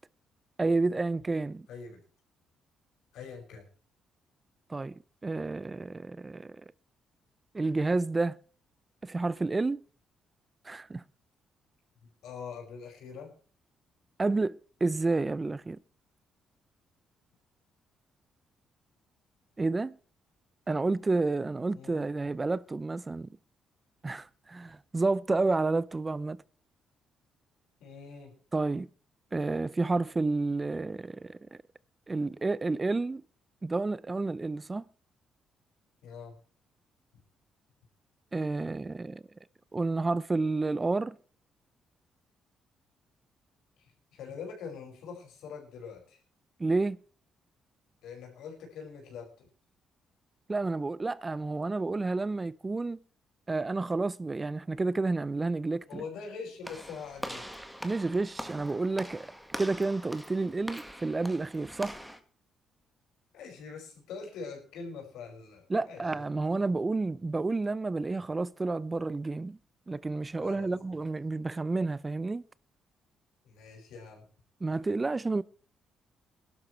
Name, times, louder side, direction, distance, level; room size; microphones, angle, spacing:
voice 1, 0.6-1.7 4.7-6.6 7.5-8.4 9.0-9.8 10.6-11.0 14.2-15.8 19.6-20.0 20.7-23.3 24.0-26.4 28.5-28.9 29.3-31.6 32.1-33.2 33.6-34.8 38.3-39.2 39.7-41.2 46.6-47.0 50.5-53.0 53.5-56.0 57.8-59.3 59.6-62.0 65.7-69.6 69.9-72.4 74.6-75.4, right 3 dB, 25° right, 0.5 m, -30 dB
voice 2, 1.7-2.0 3.1-3.7 12.0-13.3 21.7-22.0 27.8-28.3 36.0-36.4 44.1-46.2 48.0-49.5 55.9-57.5 63.3-66.2 70.4-71.1 73.4-74.3, left 5 dB, 85° left, 5.5 m, -43 dB
Walk footsteps / Slam, 56.6-62.2, equal, ahead, 1.5 m, -42 dB
21.0 x 12.0 x 3.2 m
cardioid pair, 90°, 0 cm